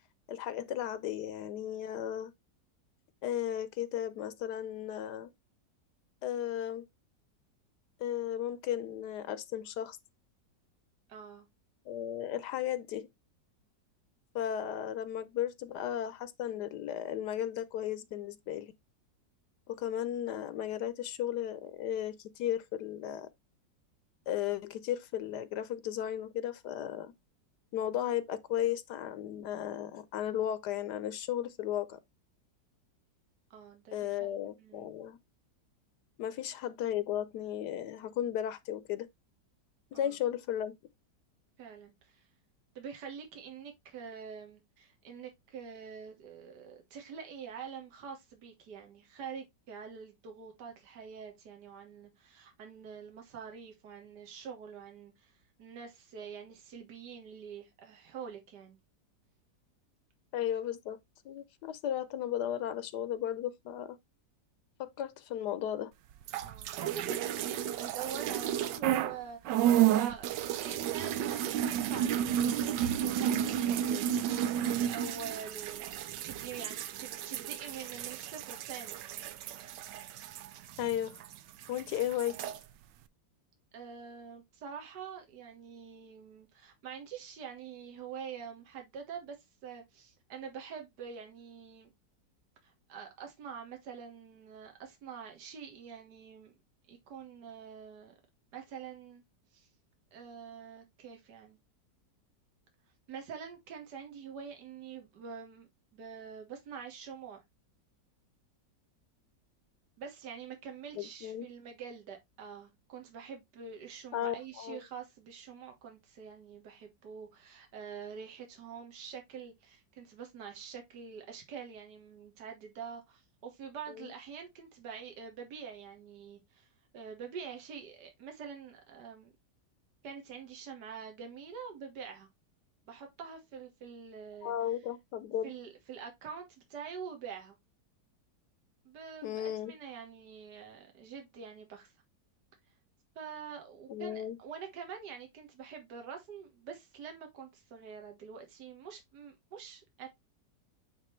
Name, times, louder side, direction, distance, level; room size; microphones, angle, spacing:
voice 1, 0.3-2.3 3.2-5.3 6.2-6.8 8.0-10.0 11.9-13.1 14.3-18.7 19.7-23.3 24.3-27.1 27.7-32.0 33.9-35.2 36.2-39.1 39.9-40.7 60.3-61.0 61.2-64.0 64.8-65.9 80.8-81.2 81.7-82.4 111.0-111.5 114.1-114.8 123.9-124.1 134.4-135.5 139.2-139.7 143.9-144.4, left 11 dB, 75° left, 1.2 m, -35 dB
voice 2, 11.1-11.5 33.5-34.9 39.9-40.2 41.6-42.3 42.7-58.8 66.4-75.9 76.2-79.0 83.7-91.9 92.6-96.5 96.9-98.1 98.5-99.2 99.5-99.7 100.1-101.6 103.1-105.7 105.9-107.4 110.0-126.7 126.9-129.3 130.0-132.3 132.9-134.5 135.4-137.6 138.8-141.9 143.1-150.1, right 6 dB, 70° right, 1.8 m, -46 dB
sound 1, 66.2-69.2 69.5-81.4 81.6-82.6, right 11 dB, 90° right, 1.3 m, -32 dB
9.0 x 3.5 x 3.1 m
omnidirectional pair, 1.9 m